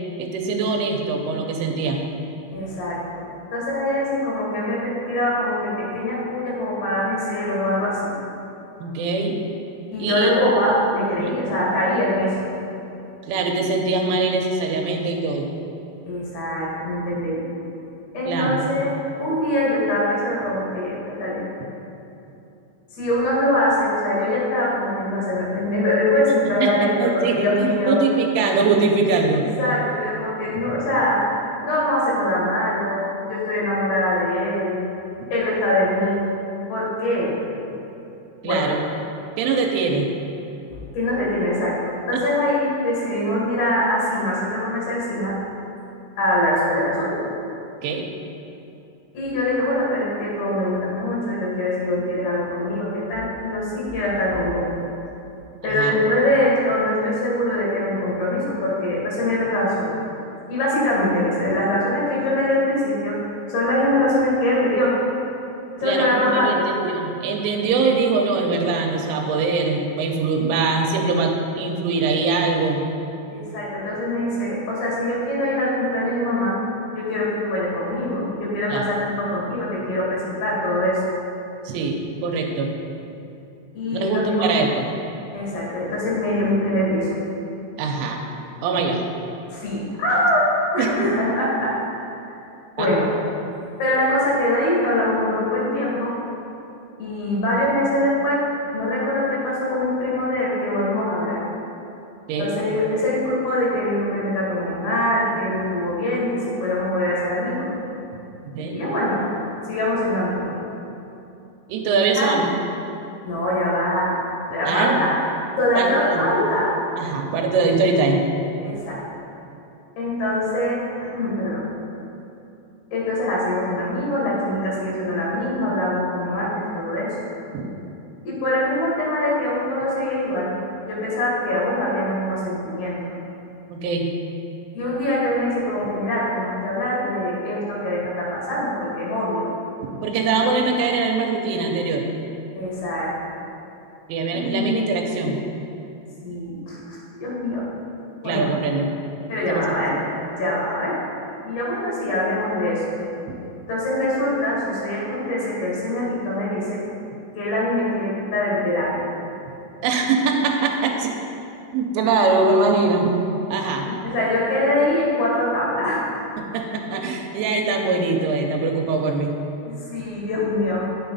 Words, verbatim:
este, siendo honesto con lo que sentía. Exacto. Entonces hay veces como que él me tiraba como que pequeñas puñas como para darme celo o algo así. Ok. Y yo de boba le creí, o sea, caía en eso. Claro, y te sentías mal innecesariamente y todo. Exacto, me entendí. Entonces, claro. Un día yo estaba pensando como que, si uno lo hace, o sea, yo ya estaba como que no sé, me vergüenza. Justificando, justificando. Exacto, yo como que no, o sea, no vamos a hacer nada malo, yo estoy enamorada de él, él está de mí, ¿por qué? Claro, ¿qué nos detiene? ¿Qué nos detiene? Exacto. Entonces ahí decidimos ir a Cima, siempre comencé a Cima, a hablar sobre la soledad. ¿Ok? Y yo le digo, bueno, pero es que todo me gusta mucho, yo quiero decir, yo quiero hablar conmigo, ¿qué tal? Yo sí quiero estar conmigo. Pero después de hecho, no estoy seguro de que era un compromiso, porque no se me da razón. Y básicamente, las razones que yo le di al principio son las mismas razones que él me dio. Claro, entendió, entendió y dijo, no, es verdad, no se va a poder, va a influir, va, siempre va a influir ahí algo. Exacto, entonces me dice, o sea, si yo quiero ir al cumpleaños de mamá, yo quiero que juegues conmigo, yo quiero pasar tiempo contigo, te quiero presentar todo eso. Sí, correcto. Y no es justo para él. Exacto, entonces me dio un primer piso. Ajá, oh my God. Sí. Bueno, pero la cosa que de ahí hablamos por un buen tiempo y varios meses después, no recuerdo qué pasó con un primo de él que volvimos a hablar. Entonces él se disculpó de que no me trató muy mal, que no estuvo bien, que si podemos volver a ser amigos. Y bueno, sigamos siendo amigos. ¿Y todavía son amigos? No, ya va, ya va. Todavía no falta. Ajá, parte de story time. Exacto. Entonces, entonces hacemos un amigo, la química sigue siendo la misma, hablamos como antes, todo eso. Y por el mismo tema de que uno no sigue igual, yo pensaba que aún había un mismo sentimiento. Ok. Y un día yo me hice como que, mira, tenemos que hablar de esto que está pasando, porque es obvio. Porque estábamos volviendo a caer en la misma rutina anterior. Exacto. Y había la misma interacción. Sí. Dios mío. Claro, comprendo. Pero ya va a ver, ya va a ver. Y yo bueno, sí, hablemos de eso. Entonces resulta, sucede que acontece que el señorito me dice que él a mí me tiene que quitar el verano. Claro, me imagino. Ajá. O sea, yo quedé ahí en cuatro tablas. Ya está bonito, está preocupado por mí. Sí, Dios mío.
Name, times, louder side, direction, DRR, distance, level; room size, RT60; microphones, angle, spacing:
voice 1, 0.2-2.0 8.8-9.4 10.0-10.3 11.2-11.3 13.3-15.5 18.3-18.6 26.6-26.7 27.0-29.5 38.4-38.8 39.4-40.1 47.8-48.0 55.6-56.0 65.8-72.8 78.7-78.8 81.7-82.7 83.9-84.9 87.8-88.2 88.6-89.0 90.8-91.1 92.8-93.1 102.3-102.5 108.4-108.8 111.7-112.5 114.7-115.1 115.8-116.3 117.0-118.3 127.5-127.6 133.7-134.1 140.0-142.1 144.1-145.4 148.2-148.9 149.5-149.7 159.8-161.1 161.7-163.1 163.5-163.9 166.4-169.3, right 4 dB, 90° right, 2 dB, 3.2 m, -22 dB
voice 2, 2.5-3.2 3.5-8.1 9.9-12.5 16.0-17.4 18.1-18.9 19.2-21.5 22.9-28.0 28.4-28.6 29.3-31.2 31.6-34.8 35.3-36.3 36.7-37.4 38.4-38.7 40.7-45.4 46.2-47.3 49.1-54.7 55.6-60.0 60.5-63.2 63.5-64.9 65.8-66.7 73.3-76.6 76.9-81.0 83.8-84.5 85.3-87.2 89.5-91.7 92.3-92.4 92.8-93.1 93.8-96.1 97.0-98.5 98.7-101.4 102.4-107.7 108.7-109.2 109.7-110.5 112.1-112.3 113.3-114.1 114.5-115.1 115.6-116.8 118.6-119.0 120.0-121.7 122.9-127.2 128.3-130.6 130.8-133.2 134.8-139.5 142.5-143.1 144.3-144.9 146.2-147.6 148.2-148.5 149.3-150.0 150.3-151.0 151.4-152.9 153.7-156.8 157.3-159.0 163.9-166.2 169.7-170.9, left 1 dB, 60° left, -5 dB, 3.7 m, -23 dB
8.5 x 6.5 x 4.0 m, 2.8 s
omnidirectional pair, 5.4 m